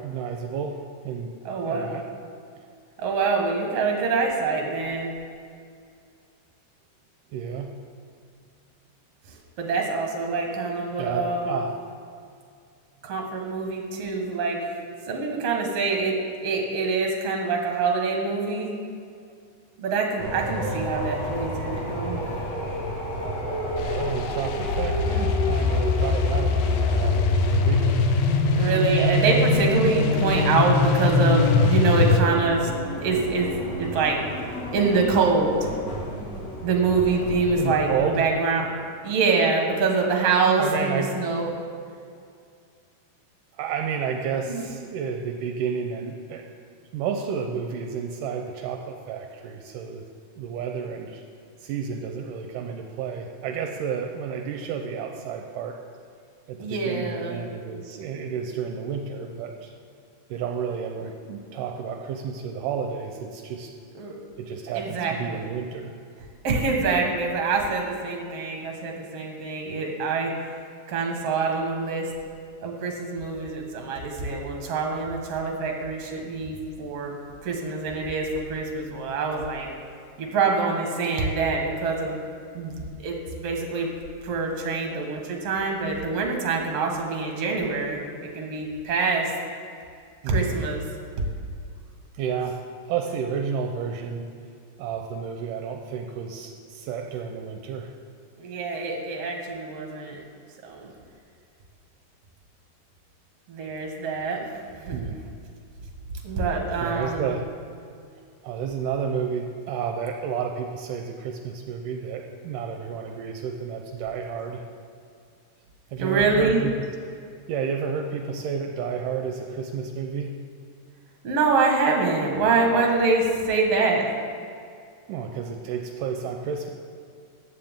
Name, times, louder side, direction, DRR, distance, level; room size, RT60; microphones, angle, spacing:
voice 1, 0.0-1.3 1.7-2.1 7.3-7.7 11.0-11.8 22.3-22.4 23.8-27.9 37.6-38.3 40.6-41.1 43.6-46.4 46.9-50.0 50.4-51.2 51.6-55.8 56.5-59.7 60.3-63.7 64.4-65.9 90.2-90.6 92.1-92.6 92.9-94.2 94.8-97.9 104.9-105.2 106.8-107.4 108.4-114.6 115.9-116.7 117.5-120.4 125.1-126.7, right 6 dB, 80° right, 3 dB, 2.1 m, -31 dB
voice 2, 1.5-2.0 3.0-5.1 9.3-11.6 13.0-14.8 15.1-18.8 19.8-22.2 28.6-32.7 33.0-33.5 33.8-35.5 36.6-38.7 39.0-41.5 44.4-44.6 56.6-57.4 64.0-64.2 64.7-65.4 66.4-70.3 70.9-72.1 72.6-77.1 77.4-79.7 80.2-82.2 82.5-83.9 84.2-89.3 90.3-90.8 98.4-100.2 100.6-100.9 103.5-104.5 104.7-105.1 106.2-107.3 116.0-116.6 121.2-124.1, right 4 dB, 55° right, 1 dB, 2.2 m, -25 dB
Tube-away from brixton, 20.2-38.1, equal, 40° left, 2.0 m, -32 dB
sound 1, 23.8-32.2, left 3 dB, 80° left, 1.7 m, -22 dB
14.5 x 9.8 x 3.7 m, 2.3 s
omnidirectional pair, 3.9 m